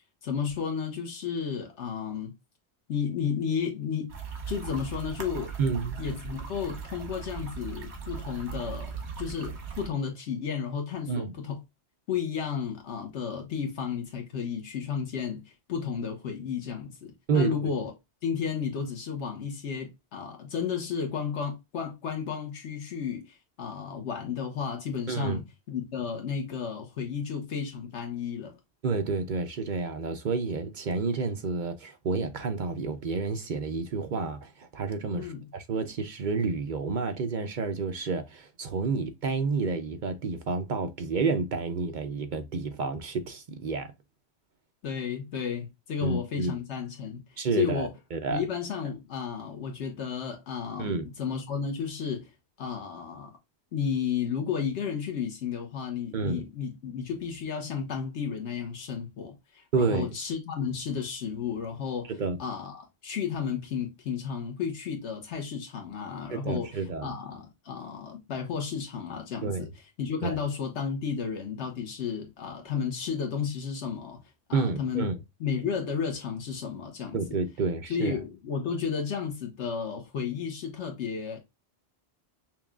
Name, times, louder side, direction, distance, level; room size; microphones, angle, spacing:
voice 1, 0.2-2.3 2.9-4.1 4.5-5.5 6.0-11.6 12.1-17.9 18.2-25.4 25.7-28.6 35.1-35.4 44.8-47.9 48.3-52.3 52.6-53.3 53.7-62.1 62.4-69.7 70.0-74.2 74.5-75.1 75.4-77.2 77.9-81.4, left 7 dB, 85° left, 1.2 m, -33 dB
sound 1, 4.1-9.9, right 6 dB, 85° right, 1.3 m, -38 dB
voice 2, 5.6-6.0 11.1-11.3 17.3-17.7 25.1-25.4 28.8-43.9 46.0-46.6 47.4-48.4 50.8-51.1 56.1-56.5 59.7-60.1 62.0-62.4 66.3-67.1 69.4-69.7 70.2-70.4 74.5-75.2 77.1-78.1, right 4 dB, 55° right, 0.6 m, -30 dB
5.7 x 2.3 x 2.2 m
omnidirectional pair, 1.1 m